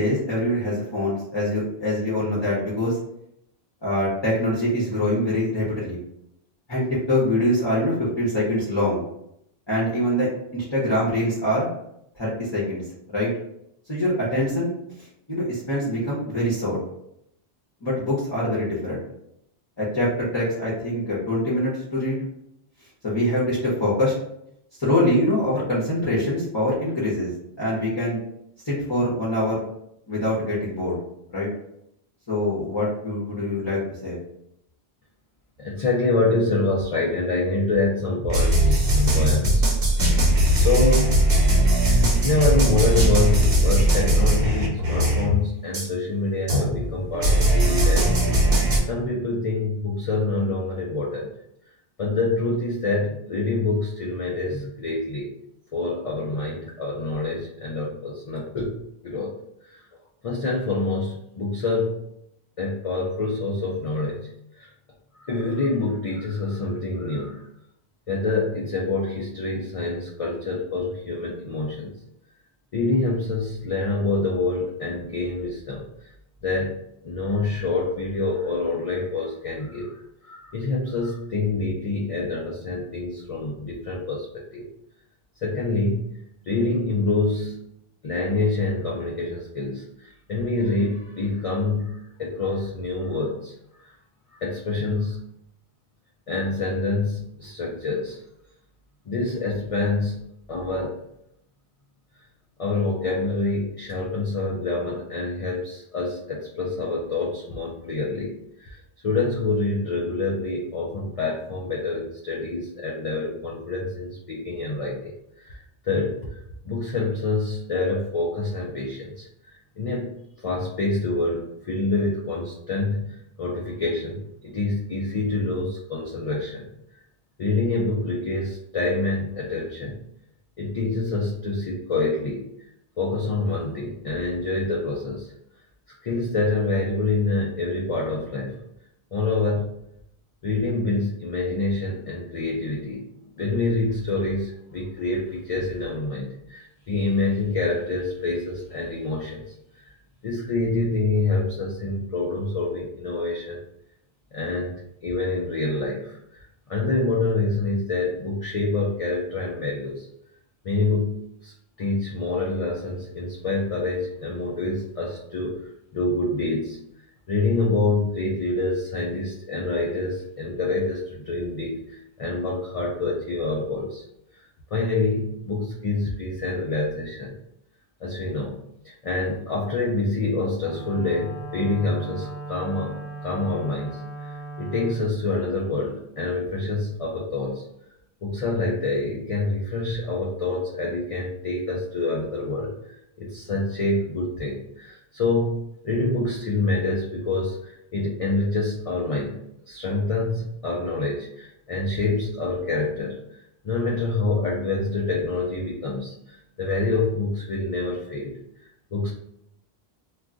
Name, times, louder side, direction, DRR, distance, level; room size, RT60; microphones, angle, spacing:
voice 1, 0.0-3.0 3.8-6.0 6.7-9.0 9.7-11.7 12.2-12.8 13.1-13.3 13.9-14.7 15.0-16.8 17.8-19.0 19.8-22.2 23.0-24.1 24.8-27.3 27.6-28.2 28.6-29.6 30.1-31.0 31.3-31.5 32.3-34.2, left 1 dB, 25° left, -8 dB, 0.8 m, -24 dB
voice 2, 35.6-39.7 40.5-41.3 41.8-48.1 48.8-51.3 52.0-55.3 55.7-59.4 59.7-59.8 60.2-62.1 62.6-64.3 64.6-64.7 65.2-67.4 68.1-72.0 72.7-76.1 76.4-76.7 77.0-79.9 80.2-84.7 85.4-86.1 86.5-87.6 88.0-93.5 93.8-93.9 94.4-95.2 96.3-98.2 99.1-100.2 100.5-101.0 102.6-119.3 119.8-126.7 127.4-130.0 130.6-132.5 133.0-135.3 136.0-138.6 139.1-139.7 140.4-143.1 143.4-149.5 149.8-149.9 150.2-153.6 154.3-156.2 156.7-160.1 160.6-161.2 161.4-166.8 167.3-174.0 174.7-177.4 178.0-178.6 178.8-187.6 188.2-199.4 199.7-203.4 203.6-209.1, left 3 dB, 50° left, -3 dB, 0.4 m, -26 dB
sound 1, 38.3-45.4 45.7-45.9 46.5-48.8, right 1 dB, 70° right, 1.0 m, -19 dB
Wind instrument woodwind instrument, 180.6-185.1, right 3 dB, 80° left, 0.9 m, -37 dB
2.3 x 2.3 x 3.7 m, 0.76 s
omnidirectional pair, 1.0 m